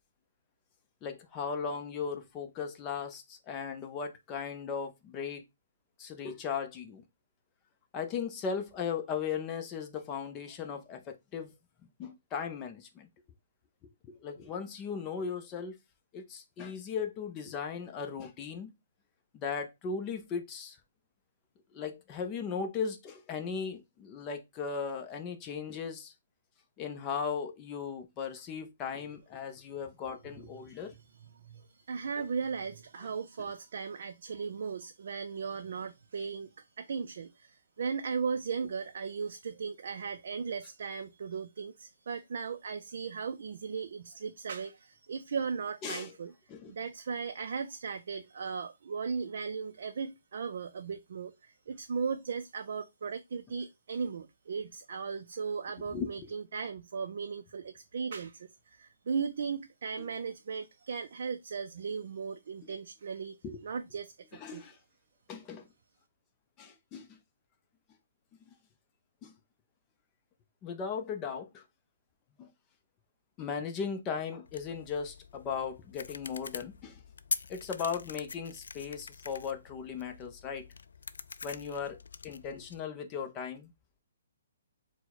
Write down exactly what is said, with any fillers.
like how long your focus lasts and what kind of breaks recharge you. I think self awareness is the foundation of effective time management. Like once you know yourself, it's easier to design a routine that truly fits. Like have you noticed any like uh, any changes in how you perceive time as you have gotten older? I have realized how fast time actually moves when you're not paying attention. When I was younger, I used to think I had endless time to do things, but now I see how easily it slips away if you're not mindful. That's why I have started uh, val- valuing every hour a bit more. It's more just about productivity anymore. It's also about making time for meaningful experiences. Do you think time management can help us live more intentionally, not just effectively? Without a doubt, managing time isn't just about getting more done, it's about making space for what truly matters, right? When you are intentional with your time,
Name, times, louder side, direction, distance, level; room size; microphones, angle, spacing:
voice 1, 1.0-5.4 6.0-7.0 7.9-11.5 12.0-13.1 14.0-15.8 16.1-18.7 19.3-20.8 21.7-26.1 26.8-30.9 32.2-32.3 45.8-46.1 46.5-46.7 55.9-56.3 60.0-60.1 62.6-62.7 63.4-63.6 64.3-64.8 65.3-65.7 66.6-67.2 69.2-69.3 70.6-71.6 72.4-72.5 73.4-77.0 77.5-80.7 81.4-82.0 82.2-83.7, left 6 dB, 15° left, 0.5 m, -37 dB
voice 2, 31.3-46.3 46.7-63.4 63.6-64.6, right 5 dB, 55° right, 0.4 m, -37 dB
sound 1, 74.5-82.8, left 5 dB, 90° left, 0.3 m, -43 dB
4.5 x 2.1 x 4.1 m
hypercardioid pair, 170°, 0 cm